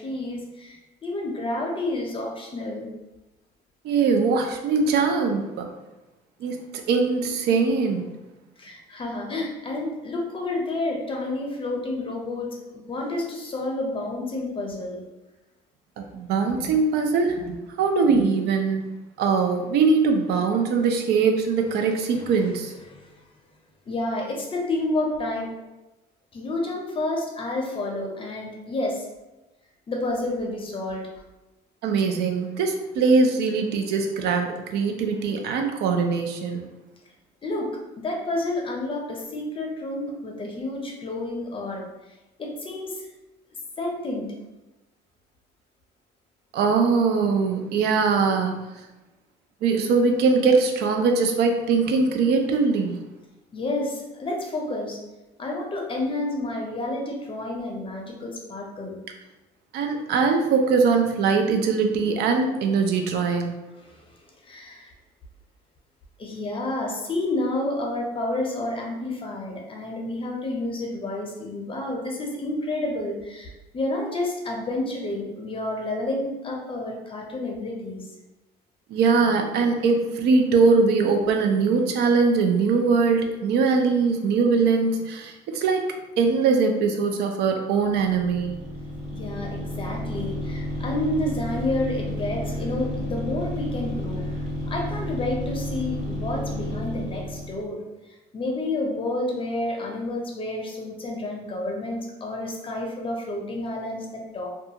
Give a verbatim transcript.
trees. Even gravity is optional. Hey, watch me jump. It's insane. And look over there, tiny floating robots want us to solve a bouncing puzzle. A bouncing puzzle? How do we even? Oh, we need to bounce on the shapes in the correct sequence. Yeah, it's the teamwork time. You jump first, I'll follow, and yes, the puzzle will be solved. Amazing. This place really teaches gra- creativity and coordination. Look, that puzzle unlocked a secret room with a huge glowing orb. It seems sentient. Oh, yeah. We, so we can get stronger just by thinking creatively. Yes, let's focus. I want to enhance my reality drawing and magical sparkle. And I'll focus on flight agility and energy drawing. Yeah, see now our powers are amplified and we have to use it wisely. Wow, this is incredible. We are not just adventuring, we are leveling up our cartoon abilities. Yeah, and every door we open a new challenge, a new world, new allies, new villains. It's like endless episodes of our own anime. Yeah, exactly. And the zanier it gets, you know, the more we can grow. I can't wait to see what's behind the next door. Maybe a world where animals wear suits and run governments, or a sky full of floating islands that talk.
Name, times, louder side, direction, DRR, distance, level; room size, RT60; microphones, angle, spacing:
voice 1, 0.0-2.9 8.6-15.0 21.9-22.3 22.9-23.2 23.9-25.5 26.3-29.0 29.9-31.1 37.4-37.7 38.0-42.1 42.4-43.1 43.8-44.3 53.5-55.0 55.4-59.0 63.8-64.1 64.4-64.9 66.2-78.1 89.1-94.4 94.7-97.8 98.1-104.5, left 2 dB, 30° left, 0 dB, 0.6 m, -30 dB
voice 2, 3.8-5.7 6.4-6.6 6.9-8.0 16.1-22.7 31.8-36.7 46.5-48.5 49.6-53.0 59.7-63.5 78.9-88.6, right 4 dB, 75° right, 4 dB, 0.4 m, -22 dB
sound 1, 87.8-97.7, left 1 dB, 5° right, 0.8 m, -31 dB
2.4 x 2.3 x 2.8 m, 1.0 s
cardioid pair, 110°, 17 cm